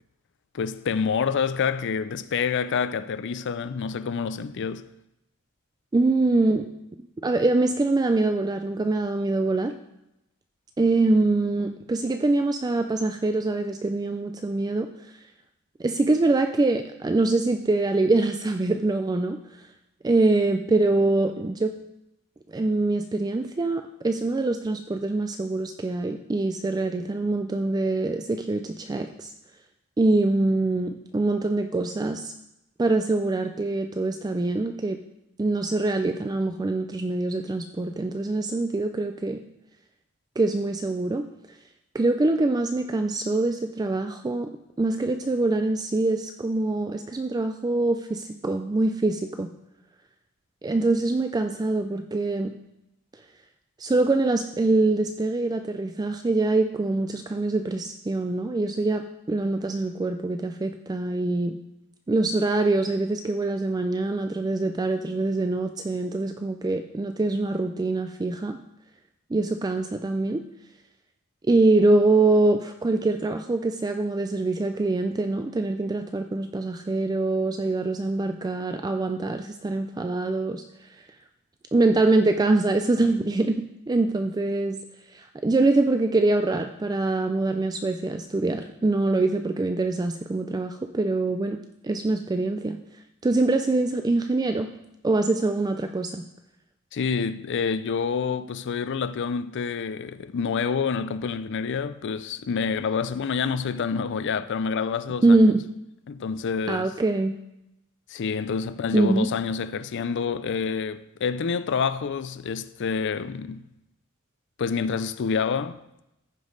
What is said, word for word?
pues temor, ¿sabes? Cada que despega, cada que aterriza, no sé cómo lo sentías. Mm, a ver, a mí es que no me da miedo volar, nunca me ha dado miedo volar. Em, pues sí que teníamos a pasajeros a veces que tenían mucho miedo. Eh, Sí que es verdad que, no sé si te aliviará saberlo o no, eh, pero yo, en mi experiencia, es uno de los transportes más seguros que hay y se realizan un montón de security checks y mm, un montón de cosas para asegurar que todo está bien, que no se realizan a lo mejor en otros medios de transporte. Entonces, en ese sentido, creo que, que es muy seguro. Creo que lo que más me cansó de ese trabajo, más que el hecho de volar en sí, es como, es que es un trabajo físico, muy físico. Entonces es muy cansado porque solo con el, as- el despegue y el aterrizaje ya hay como muchos cambios de presión, ¿no? Y eso ya lo notas en el cuerpo que te afecta y los horarios, hay veces que vuelas de mañana, otras veces de tarde, otras veces de noche, entonces como que no tienes una rutina fija y eso cansa también. Y luego uf, cualquier trabajo que sea como de servicio al cliente, ¿no? Tener que interactuar con los pasajeros, ayudarlos a embarcar, aguantar si están enfadados. Mentalmente cansa eso también. Entonces, yo lo hice porque quería ahorrar para mudarme a Suecia a estudiar. No lo hice porque me interesase como trabajo, pero bueno, es una experiencia. ¿Tú siempre has sido ing- ingeniero o has hecho alguna otra cosa? Sí, eh, yo pues soy relativamente nuevo en el campo de la ingeniería, pues me gradué hace, bueno, ya no soy tan nuevo ya, pero me gradué hace dos años. Mm. Ah, ok. Entonces, sí, entonces apenas llevo dos Ujú. años ejerciendo. Eh, he tenido trabajos, este, pues mientras estudiaba.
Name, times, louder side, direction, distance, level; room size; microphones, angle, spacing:
voice 1, 0.5-4.9 96.9-105.5 106.1-106.9 108.1-113.6 114.6-115.8, left 6 dB, 55° left, 0.4 m, -27 dB
voice 2, 5.9-6.6 7.2-9.7 10.8-15.1 15.8-19.4 20.0-21.7 22.5-29.3 30.0-32.3 32.8-35.0 35.4-39.4 40.4-41.2 41.9-44.5 44.8-49.5 50.6-52.5 53.8-61.6 62.1-68.6 69.3-70.4 71.5-80.6 81.7-84.8 85.1-91.6 91.8-92.8 93.2-94.7 95.0-96.2 105.2-105.6 106.7-107.4 108.9-109.3, right 2 dB, 20° right, 0.3 m, -24 dB
14.5 x 5.3 x 3.9 m
head